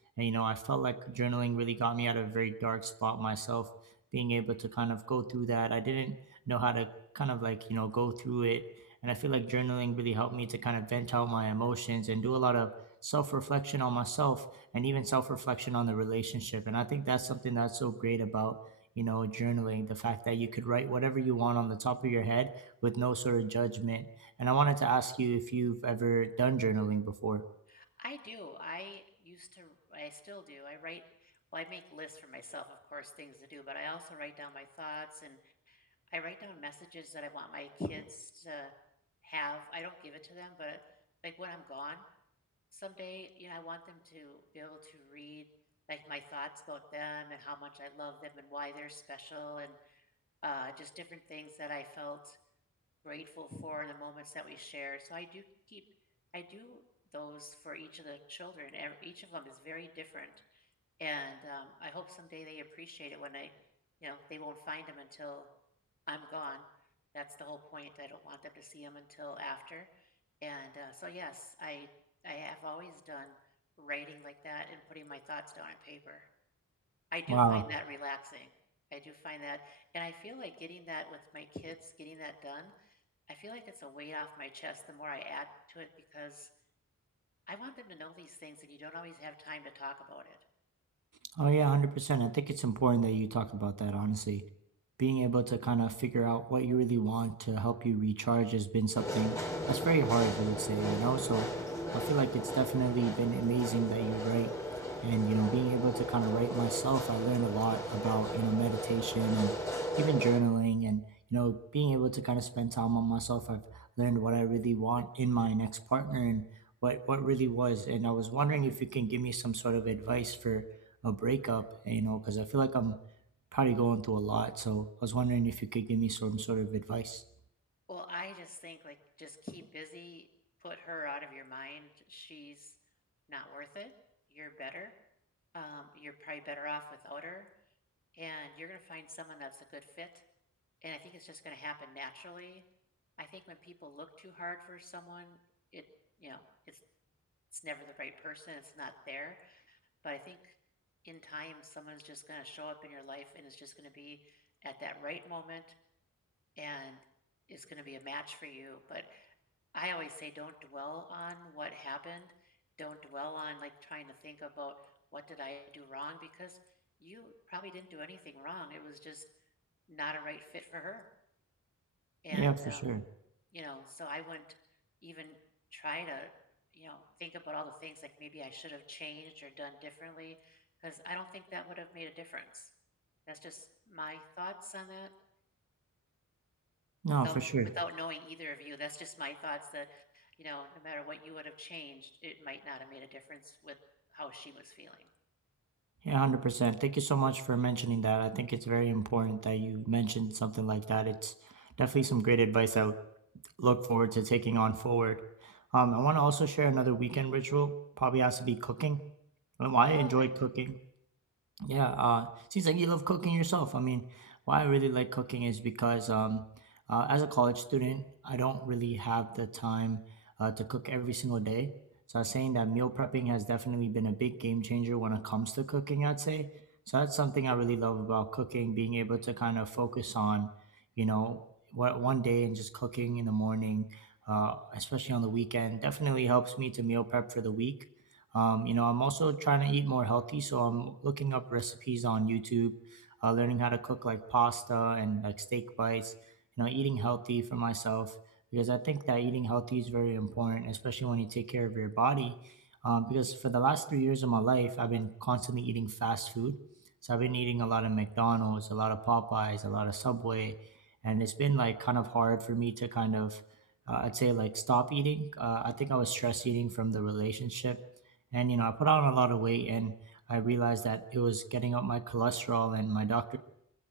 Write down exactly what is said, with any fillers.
And, you know, I felt like journaling really got me out of a very dark spot myself. Being able to kind of go through that, I didn't know how to kind of like, you know, go through it. And I feel like journaling really helped me to kind of vent out my emotions and do a lot of self reflection on myself and even self reflection on the relationship. And I think that's something that's so great about, you know, journaling, the fact that you could write whatever you want on the top of your head with no sort of judgment. And I wanted to ask you if you've ever done journaling before. I do. I used to, I still do. I write, well, I make lists for myself, of course, things to do, but I also write down my thoughts and I write down messages that I want my kids to have. I don't give it to them, but like when I'm gone someday, you know, I want them to be able to read like my thoughts about them and how much I love them and why they're special and uh, just different things that I felt grateful for in the moments that we shared. So I do keep, I do those for each of the children. Ev- Each of them is very different, and um, I hope someday they appreciate it when I, you know, they won't find them until I'm gone. That's the whole point. I don't want them to see them until after. And uh, so yes, I I have always done writing like that and putting my thoughts down on paper. I do find Wow. that relaxing. I do find that, and I feel like getting that with my kids, getting that done, I feel like it's a weight off my chest the more I add to it because I want them to know these things and you don't always have time to talk about it. Oh yeah, one hundred percent. I think it's important that you talk about that, honestly. Being able to kind of figure out what you really want to help you recharge has been something that's very hard, I would say, you know? So I feel like it's definitely been amazing that you write. And, you know, being able to kind of write myself, I learned a lot about, you know, meditation and even journaling and, you know, being able to kind of spend time on myself. I've learned what I really want in my next partner and what, what really was. And I was wondering if you can give me some sort of advice for a breakup, you know, because I feel like I'm probably going through a lot. So I was wondering if you could give me some sort of advice. Well, I just think like just keep busy, put her out of your mind. She's not worth it. You're better. Um, you're probably better off without her. And you're going to find someone that's a good fit. And I think it's just going to happen naturally. I think when people look too hard for someone, it, you know, it's it's never the right person. It's not there. But I think in time, someone's just going to show up in your life and it's just going to be at that right moment and is going to be a match for you. But I always say don't dwell on what happened. Don't dwell on like trying to think about what did I do wrong because you probably didn't do anything wrong. It was just not a right fit for her. Yeah, And for um, sure. you know, so I wouldn't even try to, you know, think about all the things like maybe I should have changed or done differently because I don't think that would have made a difference. That's just my thoughts on that. No, for Without sure. without knowing either of you, that's just my thoughts that, you know, no matter what you would have changed, it might not have made a difference with how she was feeling. Yeah, one hundred percent. Thank you so much for mentioning that. I think it's very important that you mentioned something like that. It's definitely some great advice I would look forward to taking on forward. Um, I want to also share another weekend ritual. Probably has to be cooking. Um, I Oh, enjoy okay. cooking. Yeah, uh, seems like you love cooking yourself. I mean, why I really like cooking is because um, uh, as a college student, I don't really have the time uh, to cook every single day. So I was saying that meal prepping has definitely been a big game changer when it comes to cooking, I'd say. So that's something I really love about cooking, being able to kind of focus on, you know, what one day and just cooking in the morning, uh, especially on the weekend, definitely helps me to meal prep for the week. Um, you know, I'm also trying to eat more healthy, so I'm looking up recipes on YouTube, uh, learning how to cook like pasta and like steak bites. You know, eating healthy for myself because I think that eating healthy is very important, especially when you take care of your body. Um, because for the last three years of my life, I've been constantly eating fast food. So I've been eating a lot of McDonald's, a lot of Popeyes, a lot of Subway, and it's been like kind of hard for me to kind of, uh, I'd say like stop eating. Uh, I think I was stress eating from the relationship, and you know I put on a lot of weight, and I realized that it was getting up my cholesterol, and my doctor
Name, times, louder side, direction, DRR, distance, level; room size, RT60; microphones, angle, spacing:
voice 1, 0.2-3.7 4.1-6.1 6.5-6.9 7.1-8.6 9.0-12.7 13.0-18.5 19.0-24.1 24.4-27.4 77.3-77.6 91.4-94.4 95.0-99.4 99.7-101.5 101.9-104.5 105.0-109.5 110.0-111.0 111.3-116.4 116.8-120.6 121.0-123.0 123.5-127.2 172.3-173.0 187.0-187.7 196.0-203.0 203.6-209.0 209.6-210.8 211.6-216.4 216.9-220.0 220.4-221.7 222.1-226.5 226.9-230.5 231.0-231.4 231.7-237.7 238.3-246.1 246.6-248.1 248.5-252.3 252.8-256.6 257.1-260.5 261.0-263.4 263.9-267.8 268.3-269.9 270.3-273.4, right 5 dB, 70° right, 11 dB, 1.1 m, -30 dB
voice 2, 27.7-35.4 35.7-38.7 39.2-40.8 41.2-42.0 42.7-45.4 45.9-50.0 50.4-52.4 53.0-55.8 56.3-56.8 57.1-60.7 61.0-63.5 64.0-65.5 66.1-66.6 67.1-70.1 70.4-71.9 72.2-73.3 73.8-76.3 77.1-78.5 78.9-83.0 83.3-86.5 87.5-90.4 127.9-130.3 130.6-132.7 133.3-133.9 134.3-134.9 135.5-137.5 138.1-140.1 140.8-142.6 143.2-145.4 145.7-145.8 146.2-146.4 147.6-149.8 150.0-150.5 151.0-155.6 156.6-157.0 157.5-159.3 159.7-166.6 167.0-169.2 169.9-171.1 172.2-172.9 173.5-174.4 175.0-175.4 175.7-176.3 176.7-182.7 183.3-185.1 187.2-187.5 187.7-193.7 194.1-195.0 209.8-210.3, left 1 dB, 25° left, 5 dB, 2.6 m, -45 dB
sound 1, 98.9-110.4, equal, 10° left, 3.0 m, -37 dB
23.5 x 15.5 x 7.9 m, 0.73 s
wide cardioid pair, 50°, 32 cm